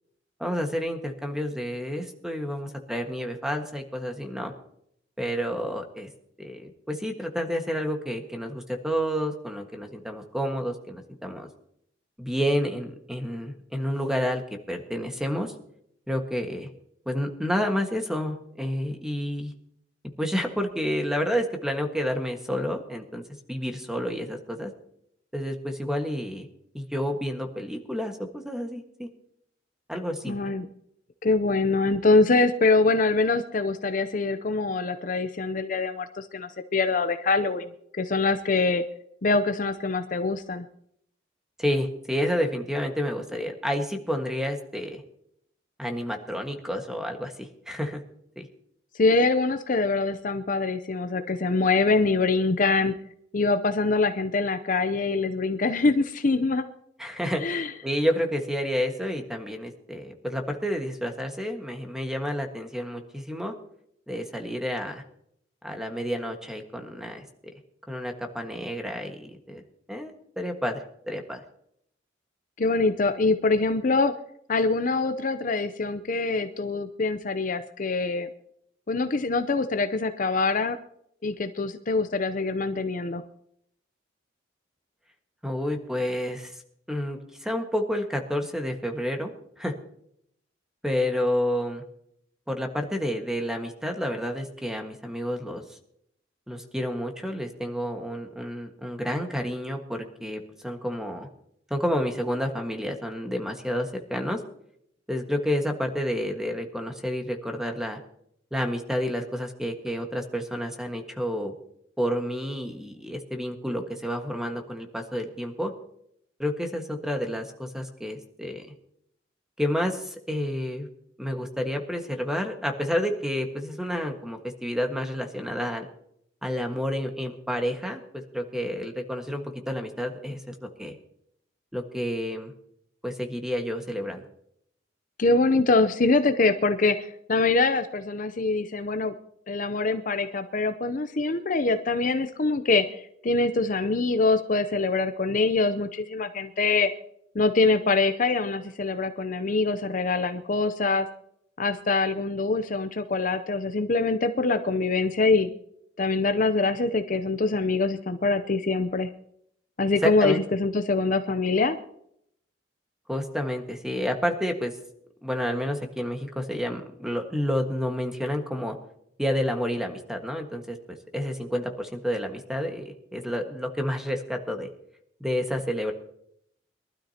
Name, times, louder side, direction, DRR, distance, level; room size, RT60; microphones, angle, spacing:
voice 1, 0.4-4.5 5.2-6.1 6.4-11.5 12.2-14.4 14.7-15.5 16.1-16.7 17.0-19.5 20.2-23.2 23.5-24.7 25.3-26.5 26.7-29.1 29.9-30.4 41.6-45.0 45.8-48.0 48.4-48.5 57.0-63.5 64.1-65.0 65.6-67.2 67.9-69.6 69.9-70.8 71.1-71.4 85.4-86.6 86.9-89.3 89.6-89.7 90.8-91.8 92.5-95.6 96.5-101.3 101.7-104.4 105.1-108.0 108.5-111.5 112.0-115.7 116.4-118.7 119.6-120.9 121.2-125.9 126.4-131.0 131.7-132.5 133.0-134.2 160.0-160.4 163.1-164.8 165.2-168.8 169.2-174.7 175.2-175.9, equal, 5° right, 4 dB, 1.5 m, -30 dB
voice 2, 30.3-30.7 31.2-37.7 37.9-38.8 39.2-40.7 49.0-52.9 53.3-56.6 57.4-57.7 72.6-74.1 74.5-78.3 78.9-80.8 81.2-83.2 135.2-139.1 139.5-146.9 147.3-151.1 151.6-155.5 156.0-159.1 159.8-161.8, left 3 dB, 45° left, 9 dB, 0.6 m, -24 dB
22.5 x 12.5 x 2.9 m, 0.71 s
head